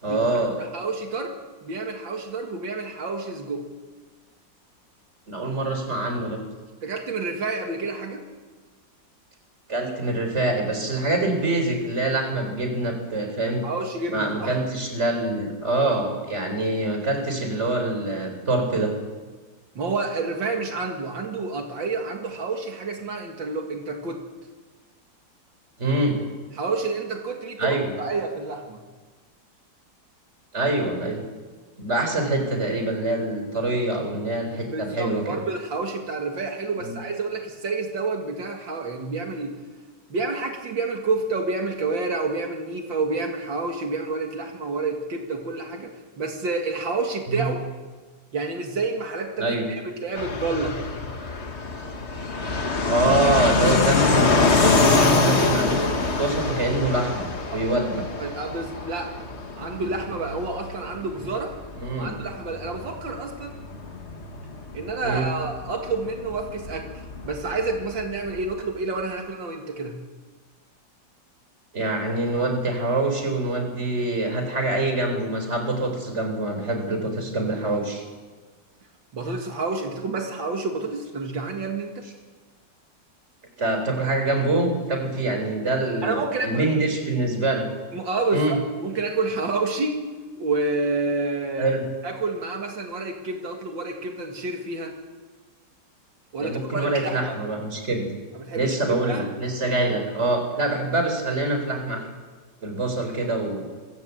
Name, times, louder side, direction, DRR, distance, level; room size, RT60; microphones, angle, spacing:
voice 1, 0.0-0.6 5.3-6.4 9.7-13.6 14.1-18.9 25.8-26.2 27.6-27.9 30.5-31.2 31.8-35.4 36.8-37.0 47.3-47.5 49.4-49.7 52.5-52.6 52.9-55.9 56.2-58.0 61.8-62.2 65.0-65.3 71.7-78.0 83.6-87.7 88.3-88.6 91.6-91.8 96.4-98.1 98.5-102.0 102.6-103.6, right 2 dB, 35° right, 4 dB, 4.1 m, -25 dB
voice 2, 0.6-3.7 6.8-8.3 13.6-14.6 19.8-24.2 26.5-28.8 34.5-39.6 40.1-47.6 48.3-50.8 57.5-59.3 59.6-61.6 62.0-63.6 64.7-70.0 79.1-82.1 86.0-86.7 87.9-90.0 90.4-91.7 92.0-94.9 96.3-97.4 98.3-98.7 99.1-99.3 103.1-103.2, right 3 dB, 80° right, 2 dB, 2.7 m, -29 dB
Fixed-wing aircraft airplane, 50.2-68.5, left 3 dB, 40° left, 1.8 m, -26 dB
25.5 x 15.5 x 8.2 m, 1.4 s
omnidirectional pair, 2.0 m